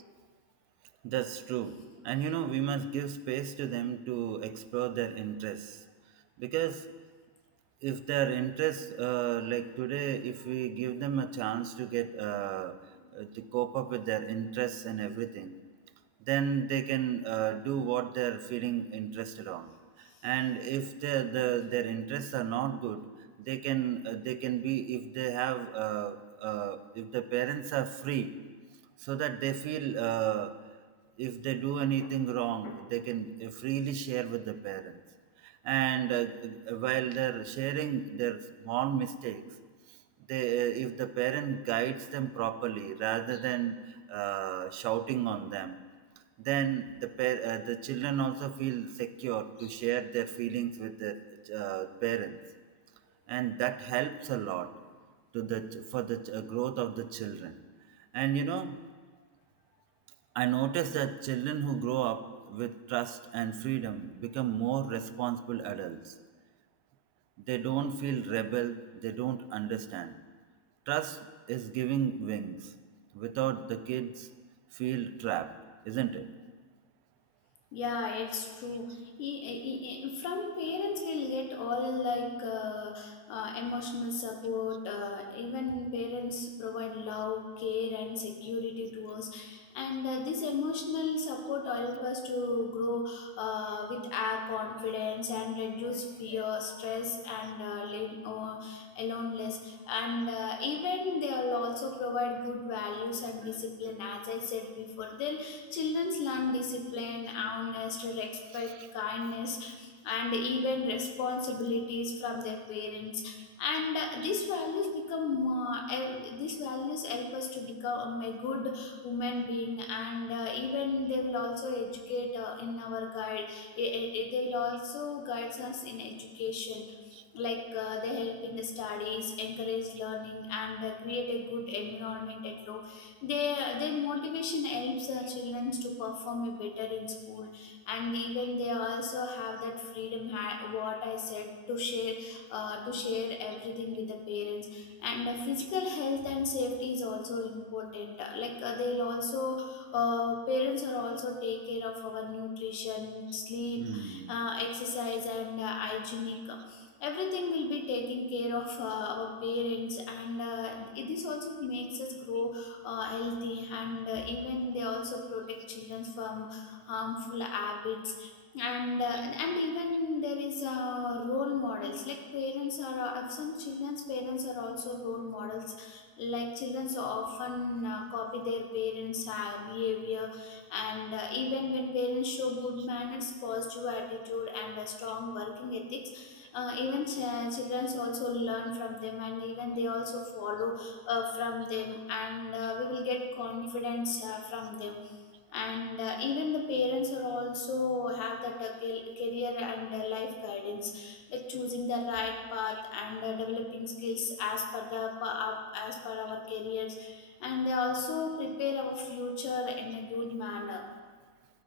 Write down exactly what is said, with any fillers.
That's true. And you know, we must give space to them to explore their interests. Because if their interests, uh, like today, if we give them a chance to get, uh, uh, to cope up with their interests and everything, then they can uh, do what they're feeling interested on. And if their the, their interests are not good, they can uh, they can be, if they have uh, uh, if the parents are free, so that they feel, uh, if they do anything wrong, they can uh, freely share with the parents. And uh, while they're sharing their small mistakes, they, uh, if the parent guides them properly rather than uh, shouting on them, then the par- uh, the children also feel secure to share their feelings with their uh, parents, and that helps a lot to the for the ch- uh, growth of the children. And you know, I noticed that children who grow up with trust and freedom become more responsible adults. They don't feel rebel, they don't understand. Trust is giving wings. Without the kids feel trapped, isn't it? Yeah, it's true. E- e- e- From parents, we'll get all like uh, uh, emotional support. Uh, even parents provide love, care, and security to us. And uh, this emotional support help us to grow uh, with our confidence and reduce fear, stress, and uh, lane, uh, aloneness. And uh, even they will also provide good values and discipline. As I said before, they'll children learn discipline, honest, respect, kindness, and even responsibilities from their parents. And uh, these values become uh, el- these values help us to become a good human being. And uh, even they will also educate uh, in our guide. I- I- they will also guide us in education, like uh, they help in the studies, encourage learning, and uh, create a good environment at home. Their their motivation helps uh, children to perform a better in school. And even they also have that freedom, ha- what I said, to share uh, to share everything with the parents. And uh, physical health and safety is also important. Uh, like uh, they'll also uh, parents are also take care of our nutrition, sleep, uh, Hmm. exercise, and uh, hygienic. Everything will be taking care of uh, our parents. And uh, it- this also makes us grow uh, healthy. And uh, even they also protect children from harmful habits. And uh, and even there is uh, role models, like parents are uh, some children's parents are also role models. Like children so often uh, copy their parents uh, behavior. And uh, even when parents show good manners, positive attitude, and a strong working ethics, uh, even ch- children also learn from them, and even they also follow uh, from them. And uh, we will get confidence uh, from them. And uh, even the parents are also have that uh, cal- career and uh, life guidance, like choosing the right path and uh, developing skills as per the pa- uh, as per our careers. And they also prepare our future in a good manner.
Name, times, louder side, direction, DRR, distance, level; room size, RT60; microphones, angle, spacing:
voice 1, 1.0-5.8 6.4-6.9 7.8-12.8 13.1-15.6 16.2-23.0 23.4-28.3 29.0-30.5 31.2-35.0 35.4-39.4 40.3-45.8 46.4-51.2 51.5-52.4 53.3-54.7 55.3-57.6 58.1-58.8 60.4-66.1 67.5-70.1 70.9-72.7 73.1-74.3 74.7-75.5 75.9-76.3 80.6-80.7 93.6-93.7 96.3-96.4 100.6-100.7 103.4-103.6 103.8-104.0 108.5-108.9 127.1-127.2 129.6-129.7 138.4-138.8 153.3-153.4 153.8-154.4 162.4-162.5 182.8-182.9, right 11 dB, 90° right, 12 dB, 2.8 m, -33 dB
voice 2, 77.7-126.9 127.3-195.0 195.5-210.8, left 4 dB, 80° left, 3 dB, 3.3 m, -34 dB
13.5 x 12.5 x 4.5 m, 1.5 s
omnidirectional pair, 5.0 m